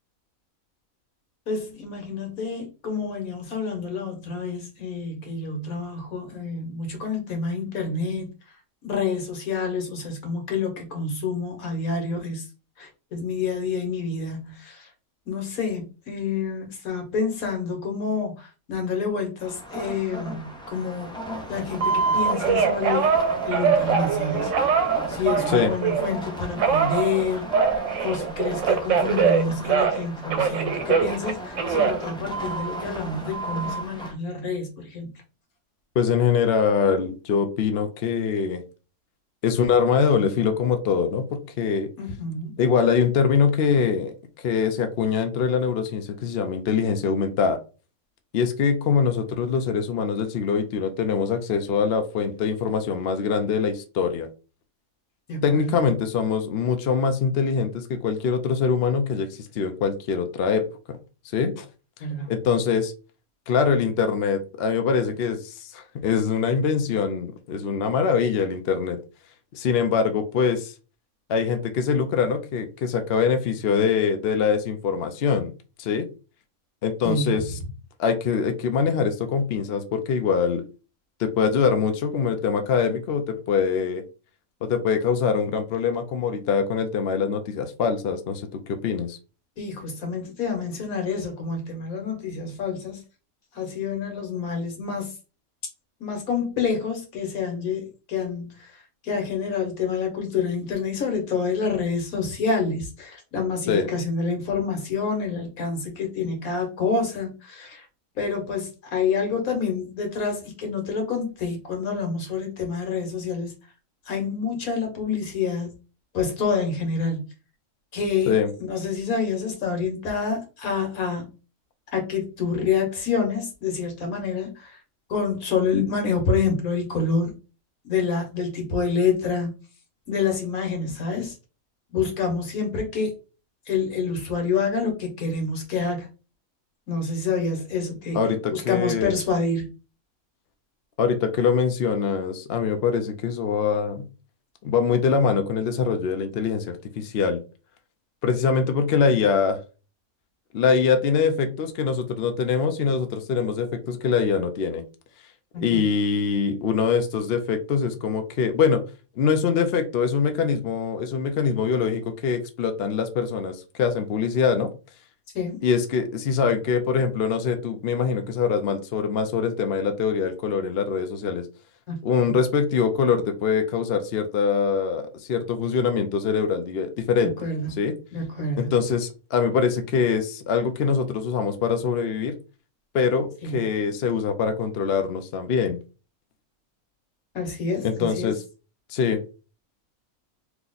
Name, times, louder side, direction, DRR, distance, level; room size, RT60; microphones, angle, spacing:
voice 1, 1.5-8.3 8.8-12.4 12.8-14.9 15.3-21.1 21.5-23.1 23.4-24.8 25.1-27.7 28.0-35.1 42.0-42.5 55.3-55.8 62.0-62.3 77.0-77.4 89.6-93.0 93.5-95.1 96.0-98.7 99.0-107.8 108.2-113.5 114.1-115.7 116.1-117.2 117.9-118.3 118.7-121.3 121.9-124.8 125.1-127.3 127.8-129.5 130.1-131.3 131.9-133.1 133.7-136.1 136.9-138.2 138.5-139.6 155.5-155.8 165.3-165.6 171.9-172.0 177.4-177.7 178.1-178.7 183.4-183.6 187.3-188.3, left 5 dB, 75° left, 3 dB, 1.6 m, -27 dB
sound 1, 19.4-34.1, equal, 10° left, 0.3 m, -36 dB
Telephone, 21.8-26.1 26.6-30.1 30.3-32.8 33.3-33.8, right 6 dB, 65° right, 0.9 m, -23 dB
voice 2, 36.0-38.6 39.4-41.9 42.6-47.6 48.3-54.3 55.4-61.0 61.3-61.6 62.3-62.9 63.5-69.0 69.5-70.7 71.3-75.5 75.8-76.1 76.8-77.6 78.0-80.6 81.2-84.0 84.6-89.2 103.7-103.9 118.3-118.5 138.1-139.1 141.0-144.1 144.6-147.4 148.2-149.6 150.5-154.8 155.6-158.8 159.2-164.7 165.6-171.5 172.0-177.3 177.8-177.9 178.6-182.4 182.9-185.8 187.8-188.4 188.9-189.2, left 6 dB, 60° left, 7 dB, 0.7 m, -23 dB
3.0 x 2.9 x 3.9 m, 0.33 s
omnidirectional pair, 1.5 m